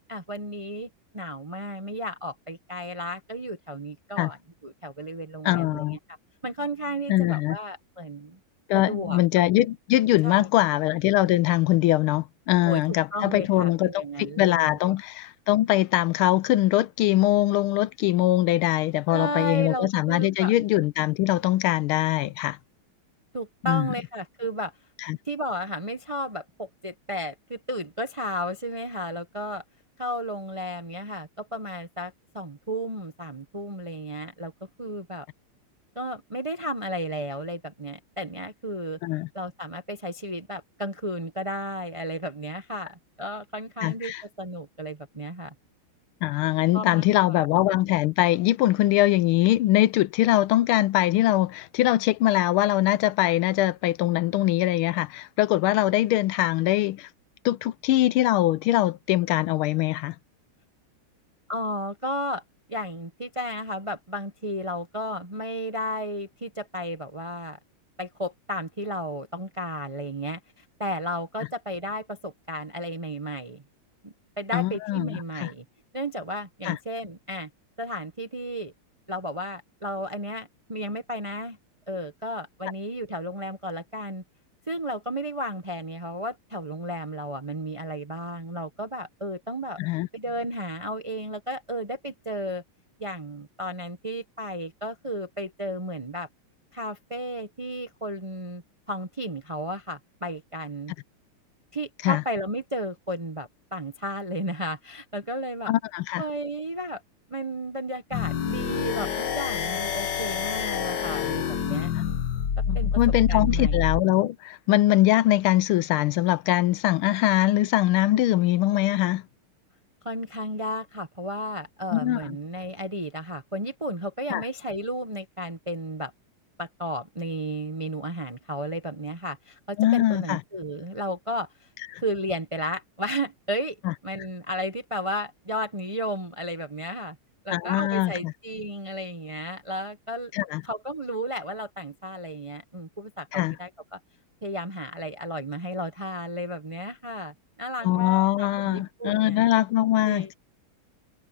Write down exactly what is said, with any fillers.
อะวันนี้หนาวมากไม่อยากออกไปไกลแล้วก็อยู่แถวนี้ก่ค่อะ นอยู่แถวบริเวณโรงอ๋อ แรมอะไรเงี้ยค่ะ มันค่อนข้างที่จะแบบวอะฮะ ่าเหมือนกส็ะดวก มันจะยืด ยืดหยุ่นใชมากก่ ว่าเวลาที่เราเดินทางคนเดียวเนาะ อา โอ้โฮ ถูกต้องกับถ้าไปเลยค่ะ เปทัวร์มันก็็นอยต้อ่างงฟิั้นเลกซ์เวลา ย ต้อง ต้องไปตามเขา ขึ้นรถกี่โมง ลงรถกี่โมงใด ๆ แต่พใชอ่ เราไปเองเราก็สาแล้วคือแบมารถที่จะยืบ ดหยุ่นตามที่เราต้องการได้ค่ะ ถูกตอ้ืองม เลยค่ะ คือแบบค่ะ ที่บอกอะค่ะ ไม่ชอบแบบ หกเจ็ดแปด คือตื่นก็เช้า ใช่ไหมคะ แล้วก็เข้าโรงแรม เงี้ยค่ะ ก็ประมาณสัก สองทุ่ม สามทุ่ม อะไรเงี้ย แล้วก็คือแบบก็ไม่ได้ทำอะไรแล้ว อะไรแบบเนี้ย แต่เนี้ยคืออา เราสามารถไปใช้ชีวิตแบบกลางคืนก็ได้ อะไรแบบเนี้ยค่ะ ก็ค่อนข้คา่งที่ะ จะสนุก อะไรแบบเนี้ยค่ะ อา งั้นตามที่เราชอบมากกว่แบบา ว่าวางแผนไปญี่ปุ่นคนเดียว อย่างงี้ ในจุดที่เราต้องการไป ที่เรา ที่เราเช็กมาแล้วว่าเราน่าจะไป น่าจะไปตรงนั้นตรงนี้ อะไรเงี้ยค่ะ ปรากฏว่าเราได้เดินทางได้ทุก ๆ ที่ที่เรา ที่เราเตรียมการเอาไว้ไหมคะ? อ๋อ ก็อย่างที่แจ้งนะคะ แบบบางทีเราก็ไม่ได้ที่จะไปแบบว่าไปครบตามที่เราต้องการ อะไรอย่างเงี้ย แต่เราก็ค่ะ จะไปได้ประสบการณ์อะไรใหม่ ๆ ไปไดอ๋อ ้ไปที่ใหมค่่ ะ ๆ เนื่องจากว่า อคย่่างะ เช่น อะ สถานที่ที่เราแบบว่าเรา อันเนี้ย ม ยังไม่ไปนะ เอ่อ ก็วคัน่ะ นี้อยู่แถวโรงแรมก่อนแล้วกัน ซึ่งเราก็ไม่ได้วาง แพลน ไงคะว่า แถวโรงแรมเราอะมันมีอะไรบ้าง เราก็แบบ เออ ต้องแบบอะฮะ ไปเดินหาเอาเอง แล้วก็ เออ ได้ไปเจอ อย่างตอนนั้นที่ไป ก็คือไปเจอเหมือนแบบคาเฟที่คนท้องถิ่นเขาอะค่ะไปกัน ค่ะ ที่คเข้า่ะ ไปแล้วไม่เจอคนแบบต่างชาติเลยนะคะ เราก็เลยแบอบ า คเ่ะ ฮ้ย แบบมันบรรยากาศดี แบบทุกอย่างมันโอเคมากอะค่ะ อะไรแบบเนี้ย ก็เป็นปรพอะมันเป็นทสบก้าองถรณ์ใหิม่ ่นแล้ว แล้วมัน มันยากในการสื่อสารสำหรับการสั่งอาหาร หรือสั่งน้ำดื่ม งี้บ้างไหมอะคะ? ค่อนข้างยากค่ะ เพราะว่า เอ่อ เหมือนอา ในอดีตอะค่ะ คนญี่ปุ่นเขาก็ยคัง่ะ ไม่ใช้รูปในการเป็นแบบประกอบในเมนูอาหารเขา อะไรแบบเนี้ยค่ะ เขาอจะา เป็นตัวหนัค่งะ สือ เราก็คค่ะ ือเรียนไปแล้ว ว่า เฮ้ย ค่ะ มันอะไรที่แปลว่ายอดนิยม อะไรแบบเนี้ยค่ะ เรอาา ก็เอาไปใช้ค่ะ จริง อะไรอย่างเงี้ย แล้วก็ ค่ะ เขาก็รู้แหละว่าเราต่างชาติ อะไรอย่างเงี้ย อืม พูดภาษาเขคา่ไม่ะ ได้ เขาก็พยายามหาอะไรอร่อยมาให้เราทาน อะไรแบบเนี้ยค่ะ น่ารัอ๋อ กมากค่ะ คนญี่ปุเอ่อ นเนี่ย น่ารักมาก ๆ จริง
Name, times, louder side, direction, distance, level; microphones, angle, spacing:
voice 1, 0.1-4.4 4.6-6.0 6.4-8.4 8.7-9.5 10.2-10.5 12.6-12.8 13.1-14.9 19.1-20.5 23.3-24.7 25.3-29.6 30.0-34.5 34.8-35.3 35.9-39.0 39.3-45.5 46.7-47.5 61.5-62.4 62.7-67.6 68.0-73.6 74.0-75.6 75.9-77.5 77.8-78.7 79.1-81.6 81.9-84.2 84.7-89.8 90.1-92.6 93.0-96.3 96.7-98.6 98.9-100.9 101.7-105.7 106.2-107.0 107.3-111.9 112.7-112.9 113.3-113.8 120.0-126.1 126.6-131.7 132.0-137.2 137.4-140.3 140.6-144.0 144.4-149.4 150.0-150.3, equal, 25° right, 0.6 m, -33 dB
voice 2, 5.4-6.0 7.1-7.6 8.7-22.6 23.6-23.9 25.0-25.2 39.0-39.3 43.8-44.2 46.2-57.1 57.4-60.1 74.5-75.5 76.6-76.8 89.8-90.1 102.0-102.2 105.7-106.2 111.7-112.0 112.7-119.2 121.9-122.2 124.3-124.4 129.8-130.4 131.9-132.0 133.8-133.9 137.5-138.3 140.3-140.6 143.3-143.6 147.8-150.3, left 15 dB, 80° left, 1.4 m, -22 dB
sound 1, 108.1-114.0, left 7 dB, 55° left, 1.7 m, -27 dB
omnidirectional pair, 2.4 m